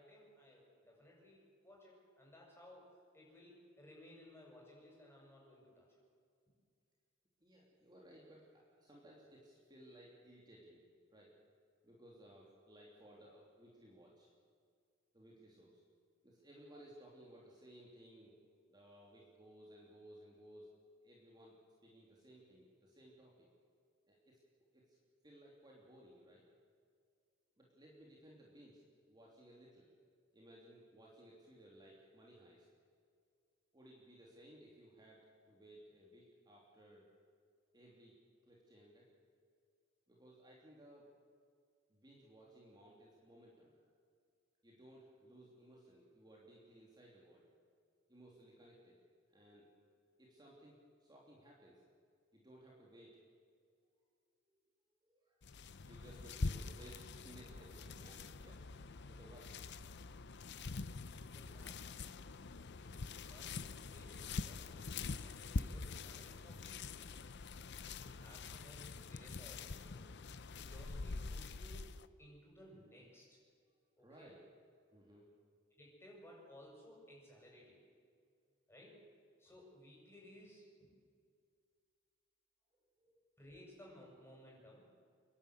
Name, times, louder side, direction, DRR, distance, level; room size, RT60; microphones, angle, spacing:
voice 1, 0.0-5.9 61.3-62.2 62.6-62.9 63.2-67.5 67.8-71.9 72.2-73.4 74.0-74.3 75.8-77.8 78.7-79.0 79.4-81.0 83.4-84.8, equal, 10° left, -3 dB, 7.6 m, -60 dB
voice 2, 7.4-10.8 11.1-11.3 11.8-14.3 15.1-15.8 16.2-18.4 18.7-20.7 21.0-23.5 24.1-24.4 24.7-25.0 25.2-26.4 27.6-29.9 30.3-32.7 33.7-37.1 37.7-38.2 38.5-39.1 40.1-41.1 41.9-43.9 44.6-47.4 48.1-49.0 49.3-49.7 50.2-51.8 52.3-53.2 55.0-55.4 55.8-58.6 59.1-59.6 74.0-74.4 74.9-75.3 82.7-83.2, right 1 dB, 20° right, -3 dB, 3.0 m, -60 dB
sound 1, 55.4-72.1, left 4 dB, 60° left, 0.7 m, -45 dB
29.5 x 11.5 x 8.3 m, 2.2 s
head